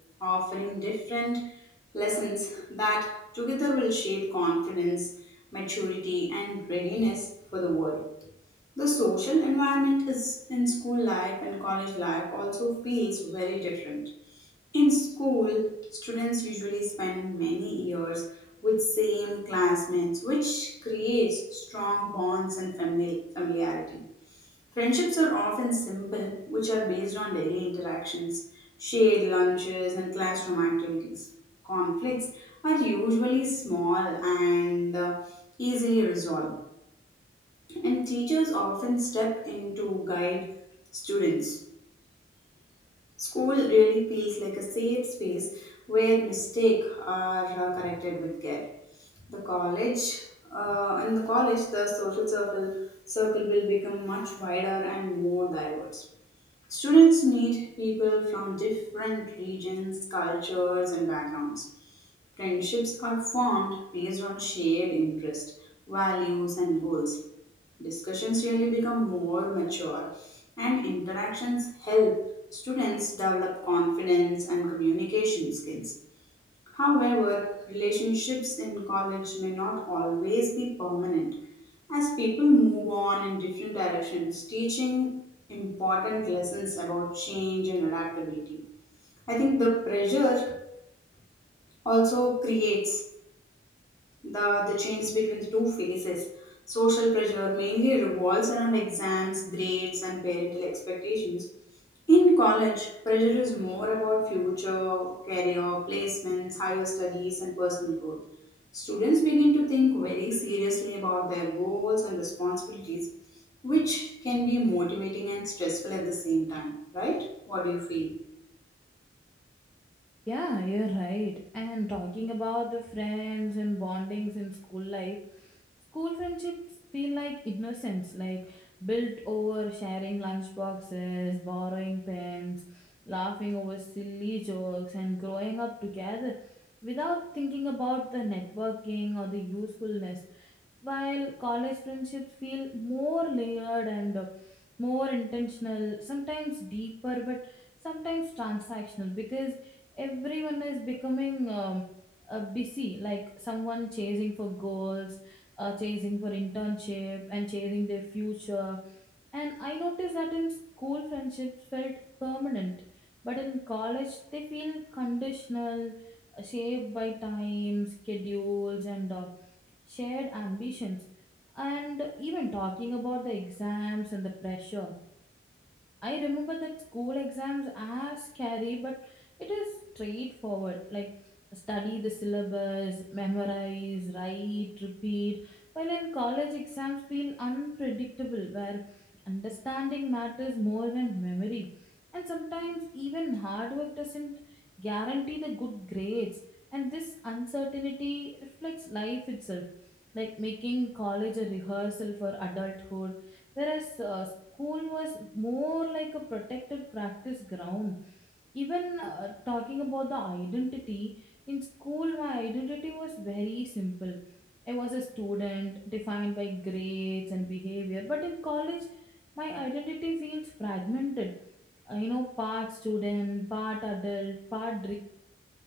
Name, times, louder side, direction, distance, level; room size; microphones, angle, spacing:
voice 1, 0.2-1.5 1.9-5.1 5.5-8.1 8.8-14.1 14.7-18.3 18.6-24.0 24.8-28.4 28.8-31.2 31.6-36.6 37.7-40.5 40.9-41.6 43.2-48.7 49.3-52.8 53.1-56.0 56.7-61.7 62.4-65.5 65.9-67.2 67.8-70.3 70.6-72.3 72.5-75.9 76.7-81.4 81.9-88.6 89.3-90.7 91.8-93.0 94.2-96.3 96.7-101.5 102.1-108.2 108.7-113.1 113.6-118.2, equal, 20° left, 0.8 m, -27 dB
voice 2, 120.3-125.5 125.9-126.5 126.9-136.3 136.8-140.5 140.8-144.5 144.8-151.8 152.3-158.8 159.3-161.9 162.2-162.7 163.2-165.9 166.3-169.3 169.9-171.0 171.6-174.9 176.0-181.1 181.5-188.8 189.3-191.7 192.1-194.3 194.8-196.4 196.7-199.6 200.1-204.3 204.6-208.0 208.5-214.2 214.7-218.9 219.4-221.3 221.9-224.9, left 1 dB, 5° left, 0.3 m, -33 dB
2.7 x 2.2 x 3.5 m
head